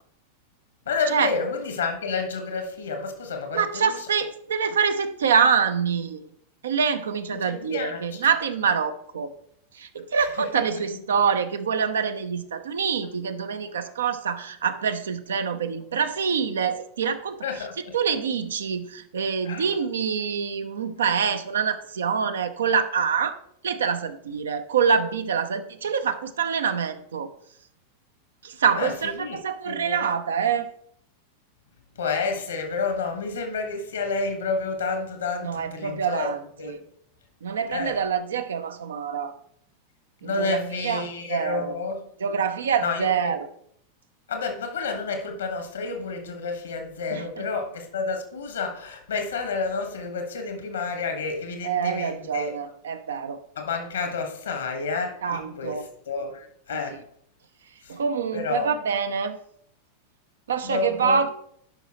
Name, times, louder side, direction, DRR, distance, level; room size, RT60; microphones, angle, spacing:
voice 1, 0.8-4.0 7.3-8.2 10.2-11.0 17.4-18.0 19.4-19.6 28.8-29.4 29.6-30.1 31.9-36.3 36.6-36.8 37.7-38.0 40.2-42.0 42.8-43.3 44.3-52.5 53.5-57.0 57.8-58.0 58.3-58.7 60.6-61.2, left 4 dB, 65° left, 5 dB, 1.6 m, -30 dB
voice 2, 3.5-6.2 6.6-9.3 9.7-17.4 17.9-23.4 23.6-27.3 28.4-30.7 35.4-36.8 37.4-39.3 40.2-41.8 42.2-43.5 47.1-47.4 51.6-53.4 55.2-55.8 56.7-56.8 57.9-59.4 60.5-61.3, right 6 dB, 65° right, 9 dB, 0.7 m, -25 dB
11.5 x 5.5 x 3.1 m, 0.68 s
figure-of-eight pair, 90°, 0 cm